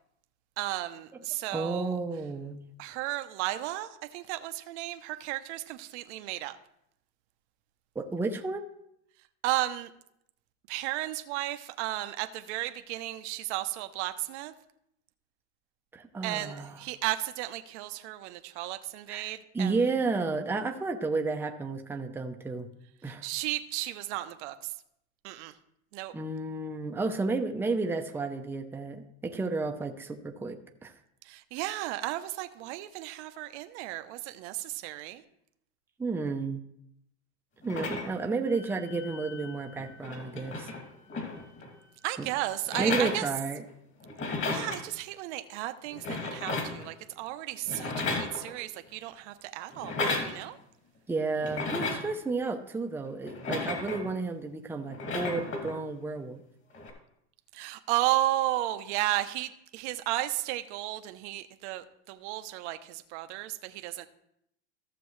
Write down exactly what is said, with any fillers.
Um, so Oh, her Lila, I think that was her name. Her character is completely made up. wh- which one? Um, Perrin's wife, um, at the very beginning, she's also a blacksmith, and Uh, he accidentally kills her when the Trollocs invade, and yeah, I, I feel like the way that happened was kind of dumb too. she she was not in the books. Mm-mm. Nope. Mm, oh, so maybe maybe that's why they did that. They killed her off like super quick. Yeah, I was like, why even have her in there? It wasn't necessary. Hmm. Hmm. Uh, Maybe they tried to give him a little bit more background, I guess. I guess. I Maybe I they guess. tried. Yeah, I just hate when they add things they don't have to. Like it's already such a good series. Like you don't have to add all that, you know? Yeah, he stressed me out too, though. It, like I really wanted him to become like full-blown werewolf. Oh, yeah, he his eyes stay gold and he the the wolves are like his brothers, but he doesn't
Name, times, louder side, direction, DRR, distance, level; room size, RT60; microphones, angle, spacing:
voice 1, 0.6-2.0 2.8-6.6 9.4-9.9 10.7-14.5 16.2-19.8 23.2-24.7 25.2-25.5 25.9-26.1 31.2-35.2 42.0-43.2 44.5-50.6 57.5-64.1, right 15 dB, 65° right, 9 dB, 0.9 m, -34 dB
voice 2, 1.5-2.6 7.9-8.7 15.9-16.8 19.1-22.7 23.0-23.3 26.1-30.9 36.0-36.6 37.6-40.7 42.2-42.3 42.8-43.6 51.1-56.4, right 3 dB, 5° right, 4 dB, 0.7 m, -32 dB
sound 1, 37.6-38.3 39.5-39.6 39.8-41.7 42.6-43.7 44.0-44.8 45.9-46.9 47.6-48.8 49.7-50.3 51.4-52.1 53.2-54.2 54.8-55.7 56.7-56.9, left 3 dB, 30° left, 2.5 m, -34 dB
Wind instrument woodwind instrument, 38.4-43.1, left 4 dB, 55° left, 2.7 m, -53 dB
14.5 x 6.8 x 3.2 m, 0.76 s
supercardioid pair, 120°, 37 cm